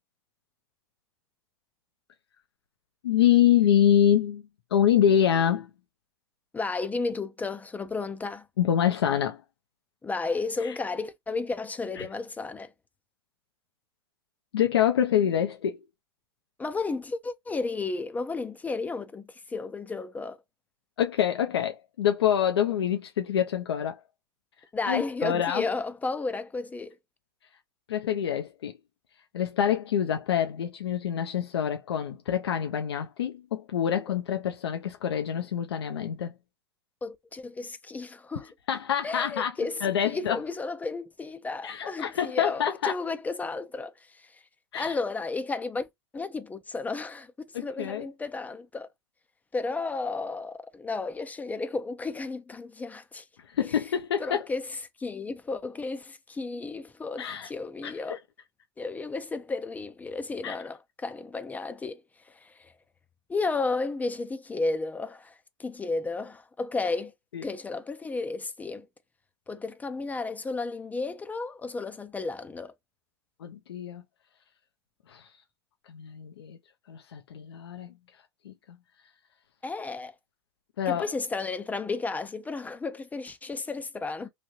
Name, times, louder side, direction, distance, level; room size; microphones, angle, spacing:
voice 1, 3.0-4.4 4.7-5.7 8.6-9.4 10.6-10.7 12.0-12.1 14.5-15.8 21.0-24.0 24.9-25.6 27.9-28.8 29.3-36.3 38.7-39.5 39.8-40.4 41.6-42.9 44.7-44.9 47.5-48.1 53.5-54.5 57.2-57.5 57.8-58.2 60.4-60.5 67.3-67.4 73.4-74.0 75.1-75.3 75.9-76.6 76.9-77.9 78.4-78.8 80.8-81.0, left 9 dB, 80° left, 0.6 m, -26 dB
voice 2, 6.5-8.5 10.0-12.7 16.6-20.4 24.7-27.0 37.0-38.5 39.0-44.4 44.7-45.9 46.1-48.9 49.5-53.3 53.7-53.8 54.2-58.2 58.8-62.7 63.3-67.1 67.4-68.9 69.5-72.7 79.6-80.2 80.9-84.3, left 3 dB, 10° left, 0.4 m, -33 dB
3.1 x 2.7 x 2.7 m
hypercardioid pair, 105°, 13 cm